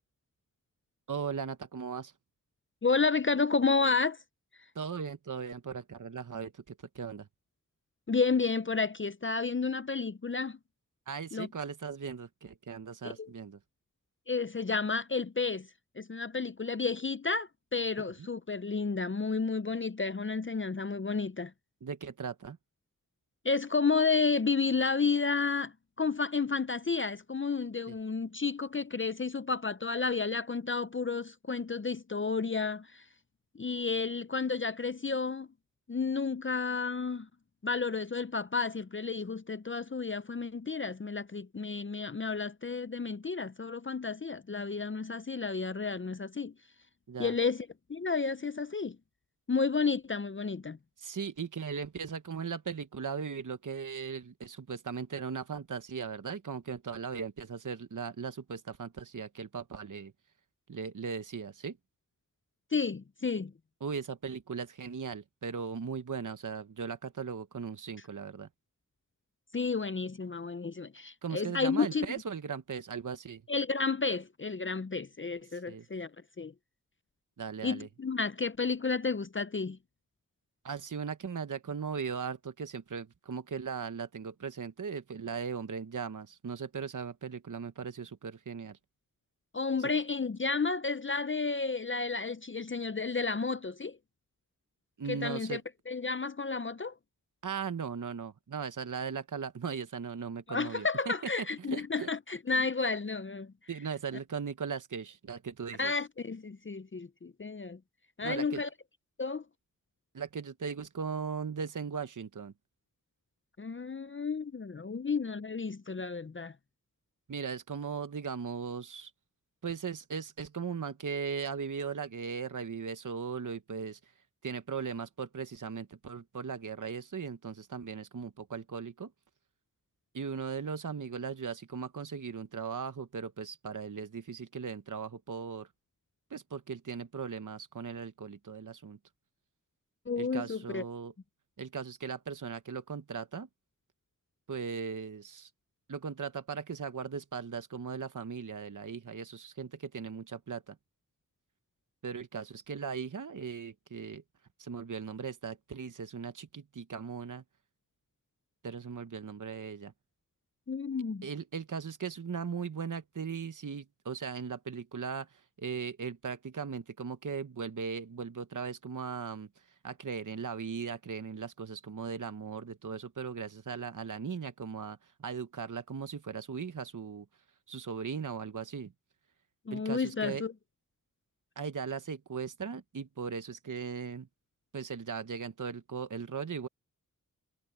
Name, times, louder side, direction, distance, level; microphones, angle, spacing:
voice 1, 1.1-2.1 4.7-7.3 11.1-13.6 21.8-22.6 27.9-28.0 47.1-47.3 51.0-60.1 60.7-61.8 63.8-68.5 71.2-73.4 75.5-75.9 77.4-77.9 80.6-88.8 89.8-89.9 95.0-95.6 97.4-101.1 101.6-102.1 103.7-105.9 108.2-108.6 110.1-112.5 117.3-119.1 119.6-124.1 124.4-129.1 130.1-135.7 136.3-139.0 140.2-141.1 141.6-143.5 144.5-145.5 145.9-150.8 152.0-154.2 154.6-157.4 158.6-159.9 161.2-177.3 177.7-178.9 179.7-180.4 181.6-184.3 184.7-186.7, right 6 dB, 60° right, 1.0 m, -38 dB
voice 2, 2.8-4.2 8.1-10.6 11.3-11.5 13.0-13.3 14.3-15.7 16.0-21.5 23.4-25.7 26.0-33.0 33.5-35.5 35.9-37.3 37.6-46.5 47.2-49.0 49.5-50.8 62.7-63.5 69.5-72.1 73.5-76.1 76.4-76.5 77.6-79.8 89.5-94.0 95.1-95.6 95.9-96.9 100.5-103.5 105.8-107.8 108.2-108.7 109.2-109.4 113.6-116.5 140.1-140.8 160.7-161.3 179.7-180.5, left 4 dB, 35° left, 0.7 m, -31 dB
wide cardioid pair, 50°, 35 cm